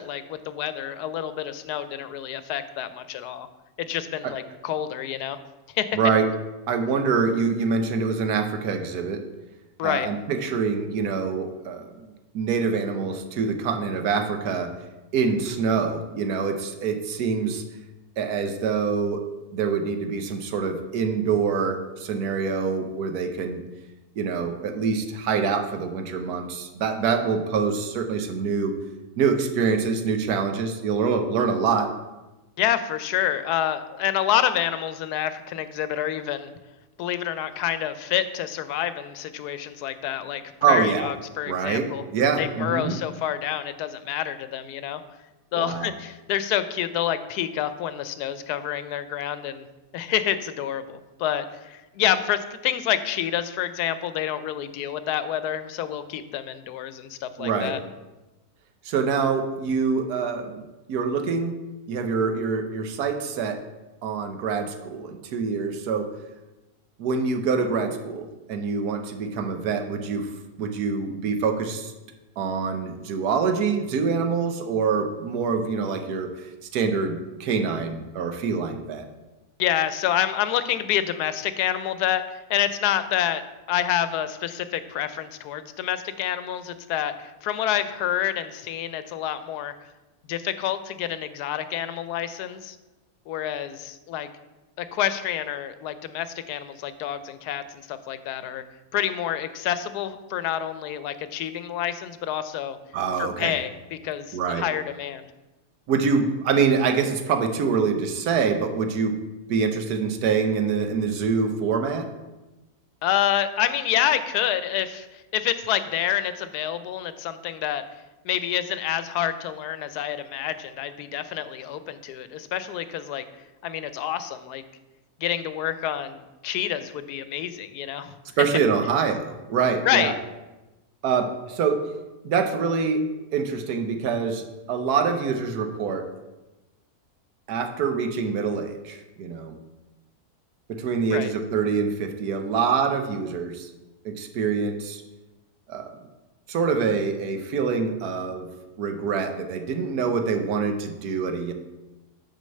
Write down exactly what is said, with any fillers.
like with the weather, a little bit of snow didn't really affect that much at all. It's just been I, like colder, you know? right. I wonder. You you mentioned it was an Africa exhibit. Uh, Right. I'm picturing, you know, uh, native animals to the continent of Africa in snow. You know, it's it seems a- as though there would need to be some sort of indoor scenario where they could, you know, at least hide out for the winter months. That that will pose certainly some new new experiences, new challenges. You'll learn, learn a lot. Yeah, for sure. Uh, and a lot of animals in the African exhibit are even, believe it or not, kind of fit to survive in situations like that. Like Oh prairie yeah, dogs, for right? example, they Yeah. burrow hmm so far down it doesn't matter to them, you know? They'll Wow. they're so cute. They'll like peek up when the snow's covering their ground, and it's adorable. But yeah, for th- things like cheetahs, for example, they don't really deal with that weather, so we'll keep them indoors and stuff like Right. that. So now you uh, you're looking, you have your your your sights set on grad school in two years. So when you go to grad school and you want to become a vet, would you f- would you be focused on zoology, zoo animals, or more of, you know, like your standard canine or feline vet? Yeah, so I'm I'm looking to be a domestic animal vet, and it's not that I have a specific preference towards domestic animals. It's that from what I've heard and seen, it's a lot more difficult to get an exotic animal license, whereas like equestrian or like domestic animals like dogs and cats and stuff like that are pretty more accessible for not only like achieving the license but also for Oh, okay. pay because Right. higher demand. Would you? I mean, I guess it's probably too early to say, but would you be interested in staying in the in the zoo format? Uh, I mean, yeah, I could if if it's like there and it's available and it's something that maybe isn't as hard to learn as I had imagined. I'd be definitely open to it, especially because like I mean, it's awesome. Like getting to work on cheetahs would be amazing, you know? Especially in Ohio. Right, yeah. Right. Uh, so that's really interesting because a lot of users report after reaching middle age, you know, between the ages Right. of thirty and fifty, a lot of users experience uh, sort of a, a feeling of regret that they didn't know what they wanted to do at a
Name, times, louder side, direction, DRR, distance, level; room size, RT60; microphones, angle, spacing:
voice 1, 0.0-3.5 3.8-5.4 5.7-5.9 9.8-10.1 32.6-36.5 37.0-42.0 42.4-45.0 45.5-49.6 49.9-57.8 79.6-82.2 82.5-83.4 83.7-89.7 90.3-92.8 93.3-94.3 94.8-98.6 98.9-102.8 103.2-105.3 113.0-115.1 115.3-117.8 118.2-123.2 123.6-124.6 125.2-128.1 129.8-130.1 141.1-141.3, left 11 dB, 90° left, 13 dB, 1.1 m, -28 dB
voice 2, 5.9-6.3 6.7-9.2 9.8-12.0 12.3-14.8 15.1-17.6 18.2-19.2 19.5-23.6 24.2-28.8 29.2-31.9 40.6-41.1 41.5-43.0 45.5-45.9 57.4-57.8 58.8-60.6 60.9-61.5 61.9-63.6 64.0-66.1 67.0-70.3 70.6-71.9 72.4-79.1 102.9-103.5 104.3-104.7 105.9-109.2 109.5-112.1 128.4-130.1 131.0-131.9 132.2-133.0 133.3-136.1 137.5-139.6 140.7-143.7 144.0-145.0 145.7-145.9 146.5-148.5 148.8-151.5, right 5 dB, 80° right, 7 dB, 1.3 m, -25 dB
6.3 x 4.4 x 6.5 m, 1.1 s
omnidirectional pair, 1.6 m